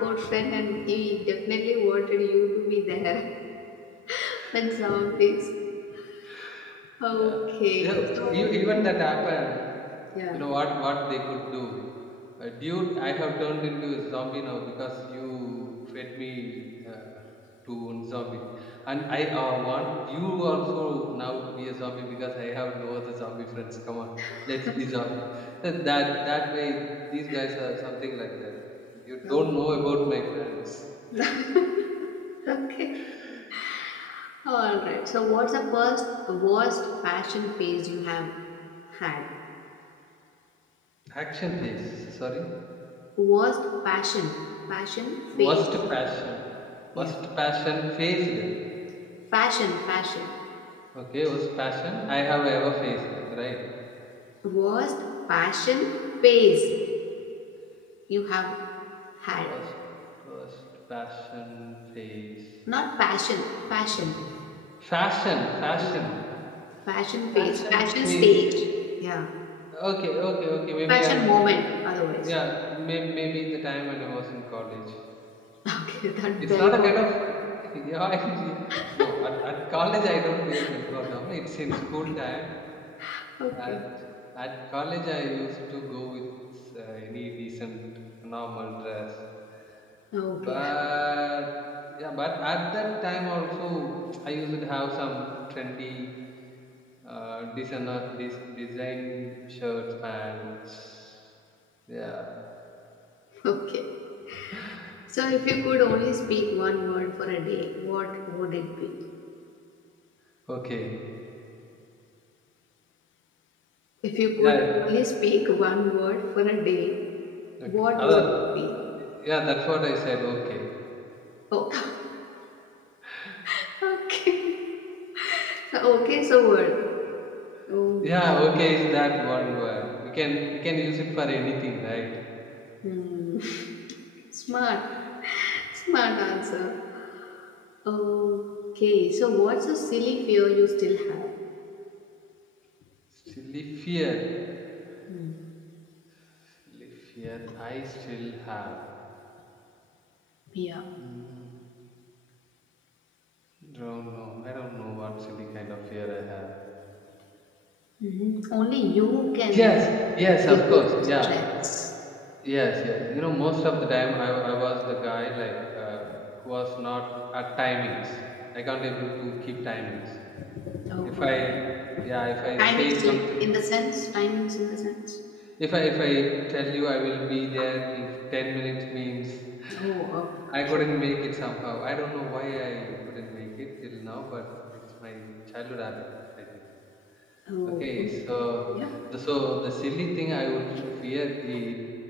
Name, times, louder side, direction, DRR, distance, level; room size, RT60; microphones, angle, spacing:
voice 1, 0.0-3.3 4.1-5.4 6.0-6.5 7.0-8.5 8.7-8.9 10.1-10.5 24.2-24.6 27.3-27.4 29.2-29.5 31.1-31.9 32.5-33.0 33.5-38.3 38.9-39.3 43.2-44.4 44.7-45.6 46.9-47.1 49.3-50.3 54.4-55.0 55.3-56.0 56.2-56.7 58.1-58.6 59.2-59.6 62.7-64.2 65.8-66.1 66.9-68.4 69.0-69.3 70.9-72.3 75.6-77.1 78.7-79.1 80.5-80.7 81.0-81.1 81.7-82.1 83.0-83.8 90.1-90.7 103.4-103.9 104.3-104.8 105.1-108.9 114.0-117.0 117.7-118.8 121.5-122.0 123.4-124.6 125.1-126.8 127.7-128.4 132.8-133.7 134.3-134.9 135.2-137.5 137.8-138.4 138.8-141.3 145.1-145.4 150.5-150.8 158.0-159.9 160.2-160.8 161.3-161.4 161.7-161.9 170.4-171.6 172.0-172.1 172.6-175.2 177.6-177.7 179.7-180.3 187.5-188.2 188.7-188.9, left 7 dB, 75° left, 7 dB, 0.9 m, -25 dB
voice 2, 4.3-4.9 6.2-6.8 7.1-7.4 7.8-9.7 10.3-11.8 12.4-17.2 17.7-28.6 29.0-30.8 31.1-31.3 32.9-33.6 41.1-42.5 45.3-46.4 47.0-48.6 50.9-53.7 59.5-59.8 60.2-60.6 60.9-62.5 64.8-66.2 67.3-68.3 69.7-71.6 72.2-75.0 76.4-77.1 77.6-78.6 79.0-82.5 83.5-83.8 84.3-86.2 86.7-87.8 88.2-89.2 90.3-91.6 91.9-96.1 97.0-101.2 101.9-102.3 104.5-104.9 105.2-105.4 110.5-111.0 114.4-114.7 117.6-118.3 119.2-120.7 123.0-123.4 128.0-132.2 143.3-144.4 144.9-145.0 146.7-146.9 147.2-148.8 151.0-151.5 153.6-156.6 159.5-161.5 162.4-168.2 168.5-170.2 171.0-171.7 172.0-173.4 175.6-180.0 180.5-186.0 186.4-186.5 187.7-191.7, equal, ahead, -1 dB, 1.8 m, -29 dB
14.5 x 9.6 x 5.1 m, 2.8 s
cardioid pair, 90°, 20 cm